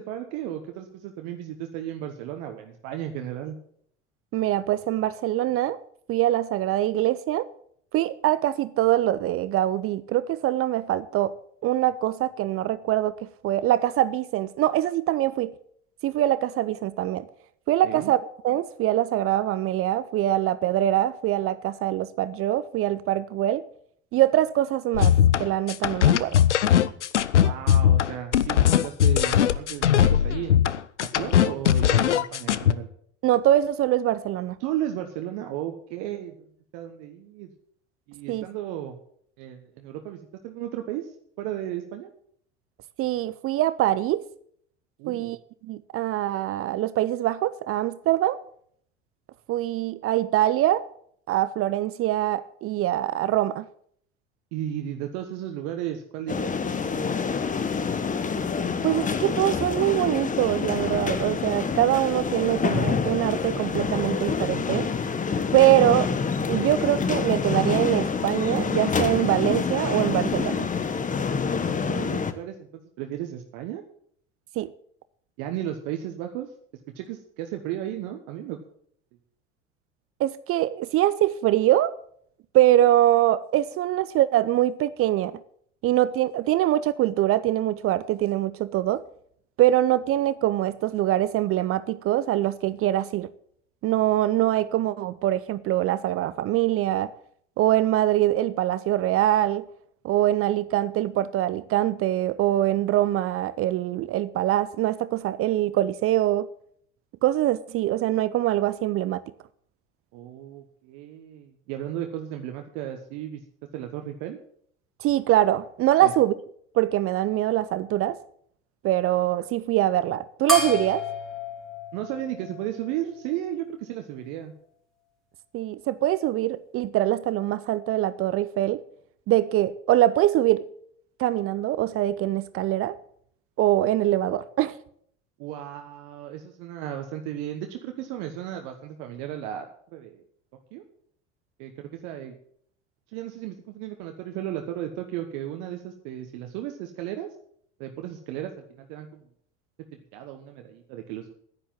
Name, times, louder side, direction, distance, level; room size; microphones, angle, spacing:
voice 1, 0.0-3.6 17.8-18.1 27.4-30.6 31.0-32.9 34.6-36.4 36.7-37.5 38.1-39.0 39.4-42.1 45.0-45.4 54.5-56.5 56.9-57.0 71.9-73.8 75.4-76.5 76.9-78.6 110.1-113.4 113.7-114.4 116.0-116.1 121.9-124.5 135.4-139.7 139.9-140.2 140.7-140.8 141.6-142.3 143.1-147.3 147.8-149.3 150.1-151.3, right 12 dB, 60° right, 1.3 m, -34 dB
voice 2, 4.3-5.8 6.1-7.5 7.9-11.3 11.6-15.5 16.0-17.3 17.7-23.6 24.1-26.5 33.2-34.6 38.3-38.5 43.0-44.2 45.1-45.4 45.6-48.4 49.5-50.8 51.3-53.6 58.8-64.9 65.5-66.1 66.5-70.7 74.6-74.7 80.2-81.9 82.5-85.4 85.8-89.0 89.6-93.3 93.8-97.1 97.6-99.6 100.0-106.5 107.2-109.2 115.0-116.3 116.7-118.2 118.8-121.0 125.5-128.8 129.3-130.7 131.2-133.0 133.6-134.7, right 14 dB, 40° right, 0.6 m, -23 dB
sound 1, 24.9-32.7, left 10 dB, 85° left, 0.6 m, -19 dB
sound 2, 56.3-72.3, left 5 dB, 20° left, 1.2 m, -27 dB
sound 3, 120.5-123.3, left 2 dB, ahead, 4.3 m, -31 dB
10.0 x 10.0 x 7.3 m
figure-of-eight pair, 70°, 35 cm